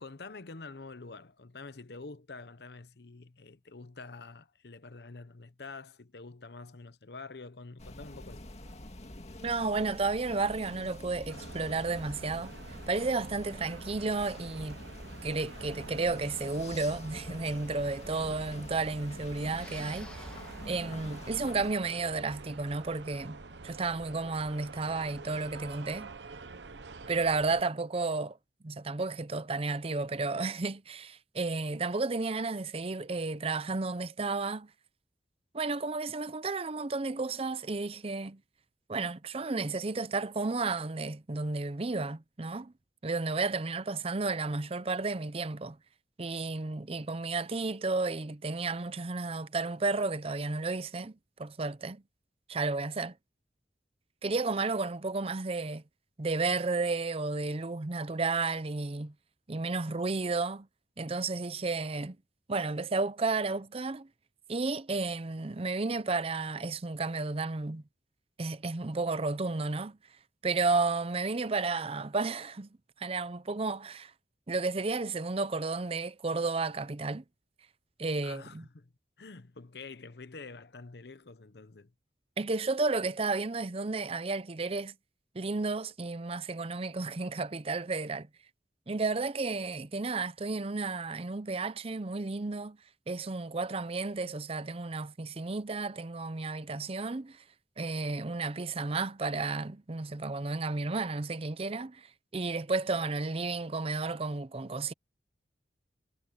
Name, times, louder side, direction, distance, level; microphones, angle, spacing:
voice 1, 0.0-8.4 78.2-78.9 79.2-81.9, left 3 dB, 65° left, 0.9 m, -47 dB
sound 1, 7.8-21.7, left 1 dB, 40° left, 2.0 m, -46 dB
voice 2, 9.4-12.5 12.9-14.8 15.2-20.3 20.7-26.1 27.1-28.4 28.6-34.7 35.5-38.4 38.9-42.7 43.0-45.8 46.2-51.1 51.4-52.0 52.5-53.2 54.2-55.8 56.2-59.1 59.5-60.7 61.0-62.2 62.5-64.1 64.5-67.8 68.4-70.0 70.4-72.7 73.0-74.1 74.5-77.2 78.0-78.6 82.4-84.9 85.3-88.3 88.9-92.8 93.1-97.4 97.8-104.9, right 3 dB, 35° right, 0.6 m, -32 dB
sound 2, 11.3-27.6, right 3 dB, 75° right, 1.0 m, -47 dB
sound 3, 19.4-27.9, left 1 dB, 5° left, 2.1 m, -57 dB
head